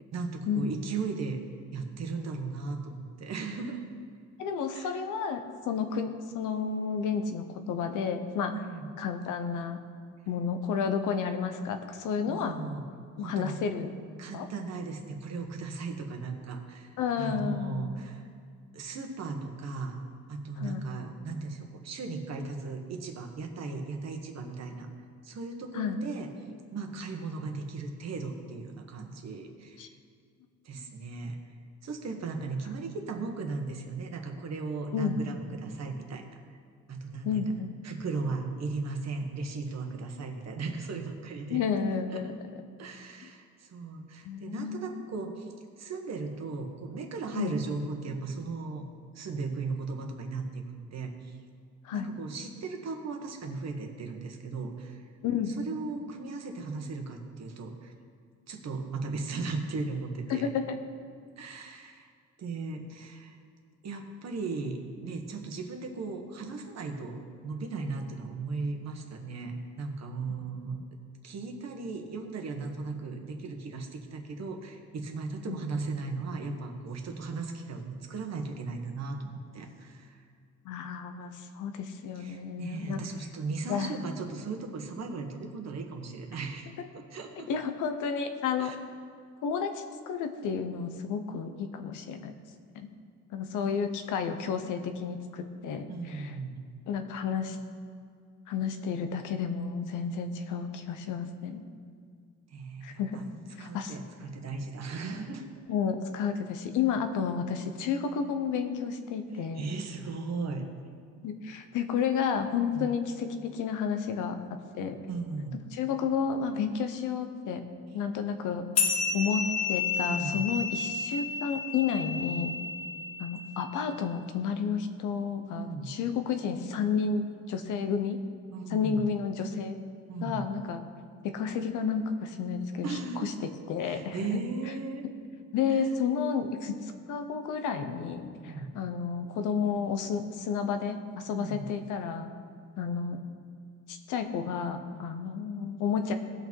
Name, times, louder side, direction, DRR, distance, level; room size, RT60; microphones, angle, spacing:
voice 1, 0.1-1.4 1.7-3.8 4.7-5.0 8.5-8.9 12.3-12.8 13.2-13.6 14.2-18.2 18.7-20.0 20.3-24.9 25.2-26.3 26.7-29.9 30.6-31.4 31.8-36.2 36.9-41.7 42.1-42.2 42.8-45.5 45.8-48.9 49.1-51.4 51.9-55.1 55.5-57.9 58.5-60.5 61.4-62.1 62.4-63.4 63.8-70.9 71.2-80.2 82.1-87.6 88.6-88.8 95.9-96.6 102.5-105.4 109.5-110.6 112.7-112.9 115.1-115.6 120.0-120.5 125.6-125.9 128.5-129.1 130.1-130.5 132.8-133.3 133.8-135.1 135.7-135.9 138.4-138.7 141.3-141.7, right 4 dB, 60° right, 4 dB, 1.6 m, -37 dB
voice 2, 4.4-8.5 9.0-9.8 10.3-12.6 13.2-13.9 14.3-14.5 17.0-17.9 20.6-20.9 25.7-26.0 29.8-29.9 34.9-35.2 37.2-37.8 41.5-42.3 44.2-45.3 47.3-47.6 51.8-52.1 55.2-55.6 60.3-60.7 75.5-75.6 80.6-83.0 83.7-83.9 87.5-88.7 89.4-92.3 92.7-92.9 93.3-96.3 96.9-97.6 98.5-101.6 102.8-103.2 103.6-104.0 105.7-109.7 111.2-114.4 114.7-115.0 115.7-117.6 117.9-118.6 119.1-122.5 123.2-128.2 128.7-129.8 130.2-130.8 131.2-132.9 133.2-133.3 133.7-134.2 135.5-142.3 142.8-143.2 143.9-146.1, left 6 dB, 85° left, 7 dB, 1.0 m, -31 dB
sound 1, 118.8-123.6, left 5 dB, 55° left, 1.6 m, -31 dB
18.0 x 6.1 x 4.6 m, 2.1 s
cardioid pair, 90°, 30 cm